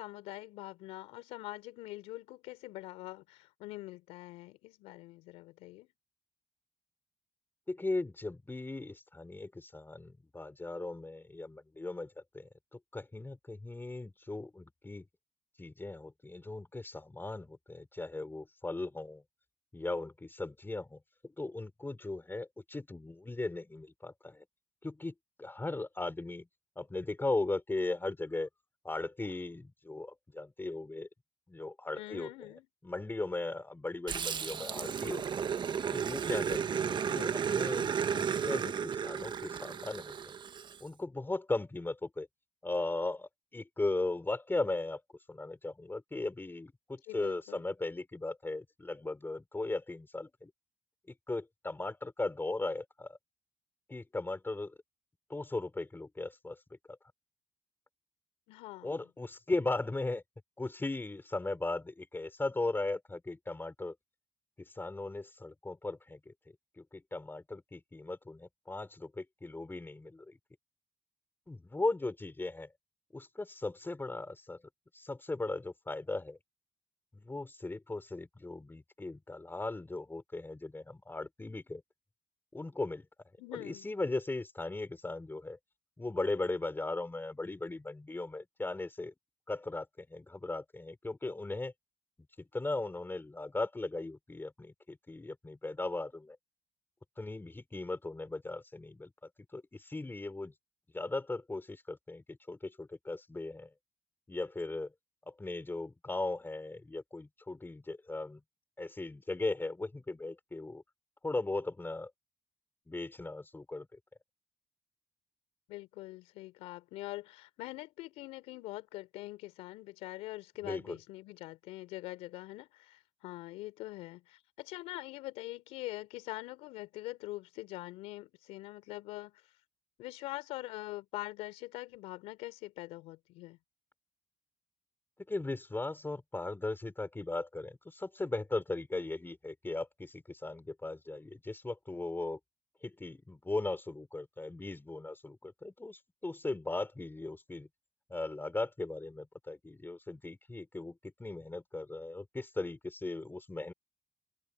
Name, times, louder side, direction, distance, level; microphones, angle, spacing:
voice 1, 0.0-5.9 32.0-32.7 47.1-47.6 58.5-59.0 83.4-83.9 115.7-129.4 130.0-133.6, left 19 dB, 80° left, 4.1 m, -44 dB
voice 2, 7.7-15.0 15.6-19.2 19.7-24.4 24.8-26.5 26.8-28.5 28.8-31.1 31.5-32.3 32.8-35.5 35.9-40.3 40.8-42.3 42.6-45.0 45.3-50.5 51.3-53.2 53.9-54.7 55.3-56.6 56.9-57.0 58.8-60.2 60.6-63.9 64.7-66.3 66.8-70.4 71.5-72.7 73.1-74.6 74.9-76.4 77.1-81.8 82.5-83.1 83.5-85.6 86.0-89.1 89.5-91.7 92.5-96.4 97.2-99.1 99.5-100.5 100.9-103.7 104.3-104.9 105.3-108.4 108.8-110.8 111.2-112.1 112.9-113.9 120.6-121.0 135.3-142.4 142.8-147.7 148.1-153.7, left 2 dB, 20° left, 4.5 m, -38 dB
Growling, 34.1-40.8, right 7 dB, 50° right, 1.4 m, -33 dB
hypercardioid pair, 50°, 10 cm